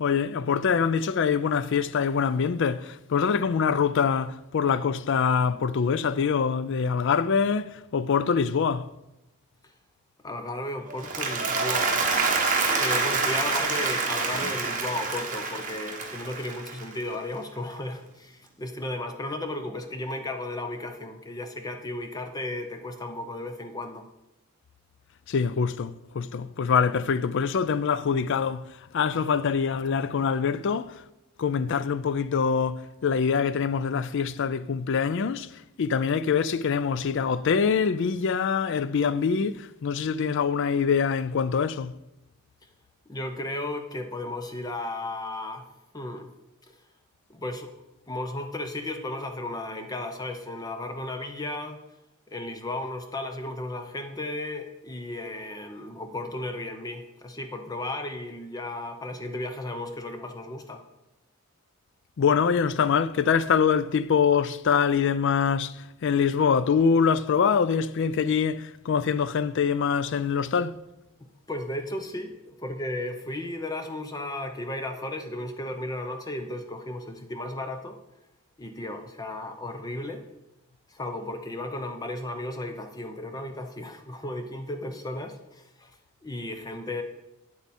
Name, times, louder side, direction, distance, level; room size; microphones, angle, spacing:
voice 1, 0.0-8.9 25.3-31.0 31.4-35.5 35.8-42.0 62.2-70.8, left 6 dB, 55° left, 0.4 m, -24 dB
voice 2, 10.2-12.0 12.7-24.0 43.1-45.7 45.9-46.3 47.3-47.8 48.1-51.8 52.3-60.8 71.5-78.0 78.6-80.2 80.9-85.9 86.2-87.0, left 1 dB, 15° left, 0.6 m, -34 dB
Applause, 10.9-17.2, right 4 dB, 35° right, 1.3 m, -27 dB
8.6 x 8.0 x 4.2 m
head